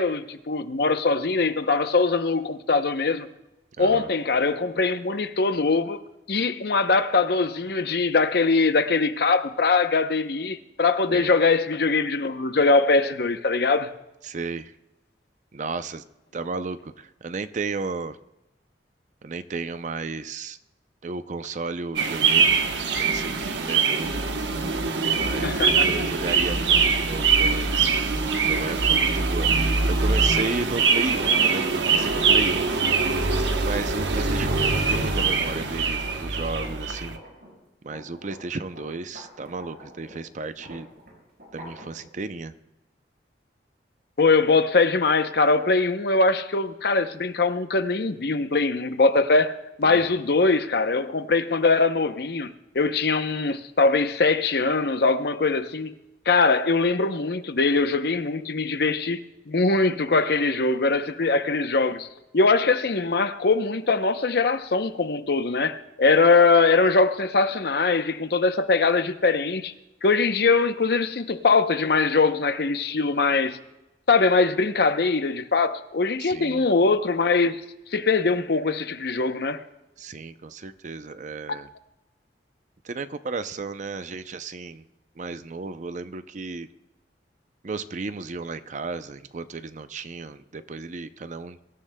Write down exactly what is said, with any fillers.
eu, tipo, moro sozinho, né? Então tava só usando o computador mesmo. Uhum. Ontem, cara, eu comprei um monitor novo e um adaptadorzinho de, daquele, daquele cabo pra H D M I pra poder jogar esse videogame de novo, jogar o P S dois, tá ligado? Sei. Nossa, tá maluco. Eu nem tenho... Eu nem tenho mais o console, o videogame. Nem sei se eu jogaria muito. Eu comecei no Play um, né? Eu comecei no Play um. Mas o PlayStation um não tem muita memória dele, os jogos, assim. Mas o PlayStation dois, tá maluco. Isso daí fez parte da minha infância inteirinha. Pô, eu boto fé demais, cara. O Play um, eu acho que eu... Cara, se brincar, eu nunca nem vi um Play um, bota fé. Mas o dois, cara, eu comprei quando eu era novinho. Eu tinha uns, talvez, sete anos, alguma coisa assim. Cara, eu lembro muito dele. Eu joguei muito e me diverti muito com aquele jogo. Era sempre aqueles jogos. E eu acho que, assim, marcou muito a nossa geração como um todo, né? Era, eram jogos sensacionais e com toda essa pegada diferente. Que hoje em dia eu, inclusive, sinto falta de mais jogos naquele estilo mais... Sabe, mais brincadeira, de fato. Hoje em dia Sim. tem um ou outro, mas se perdeu um pouco esse tipo de jogo, né? Sim, com certeza. É... Não tem nem comparação, né? A gente, assim, mais novo, eu lembro que meus primos iam lá em casa, enquanto eles não tinham. Depois ele, cada um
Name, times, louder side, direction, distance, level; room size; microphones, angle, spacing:
voice 1, 0.0-3.3 3.8-6.0 6.3-13.9 25.4-26.0 44.2-52.5 52.7-55.9 56.3-59.2 59.5-62.1 62.3-69.7 70.0-73.6 74.1-77.6 77.9-79.6 81.5-81.6, left 3 dB, 60° left, 0.7 m, -22 dB
voice 2, 3.8-4.1 11.1-11.3 14.2-14.7 15.5-16.0 16.3-18.2 19.2-20.6 21.0-22.6 23.0-24.1 25.2-27.7 28.5-32.7 33.6-37.2 37.8-40.9 41.5-42.5 49.8-50.2 76.2-76.6 80.0-81.7 82.8-84.8 85.2-86.7 87.6-91.6, right 3 dB, 45° right, 0.5 m, -33 dB
sound 1, 22.0-37.2, right 5 dB, 85° right, 1.0 m, -23 dB
sound 2, 30.7-37.6 37.9-42.1, equal, 60° right, 4.8 m, -47 dB
23.5 x 13.5 x 2.2 m
head